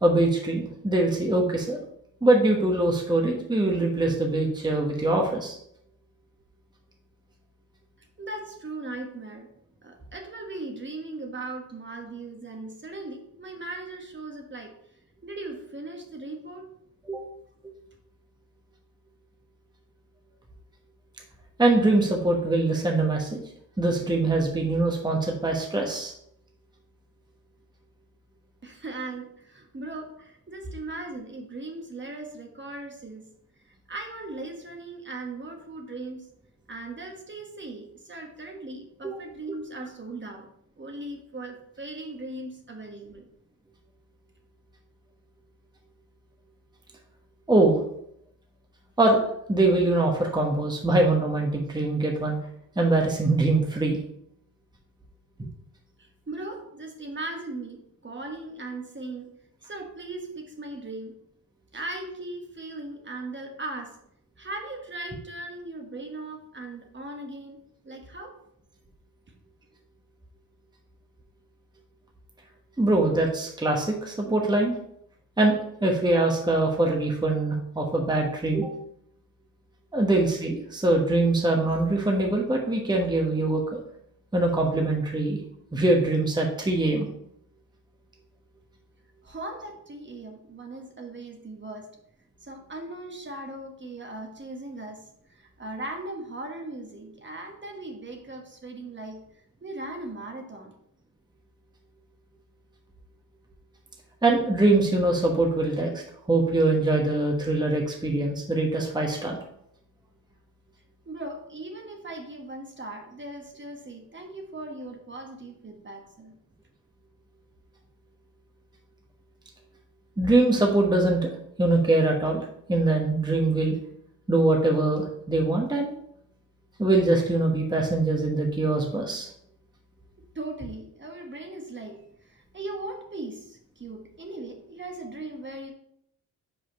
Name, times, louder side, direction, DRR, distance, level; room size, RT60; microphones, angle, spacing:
voice 1, 0.0-1.8 2.2-5.6 17.1-17.2 17.6-17.7 21.6-23.4 23.8-26.1 39.0-39.2 39.5-39.6 47.5-47.8 49.0-49.2 49.5-52.4 52.8-54.0 72.8-74.7 75.4-78.8 79.9-83.6 84.3-85.4 85.7-87.1 104.2-109.4 120.2-121.3 121.6-123.8 124.3-125.9 126.8-129.3, right 2 dB, 10° right, 1 dB, 1.2 m, -23 dB
voice 2, 8.0-9.5 9.8-14.7 15.2-16.7 28.6-33.3 33.6-36.3 36.7-40.5 40.8-43.2 56.0-59.3 59.6-61.2 61.7-64.0 64.4-67.6 67.8-68.4 89.2-91.9 92.4-99.2 99.6-100.7 111.1-116.3 130.3-135.7, right 2 dB, 30° right, 3 dB, 1.3 m, -38 dB
5.3 x 4.2 x 5.2 m, 0.72 s
supercardioid pair, 65°, 38 cm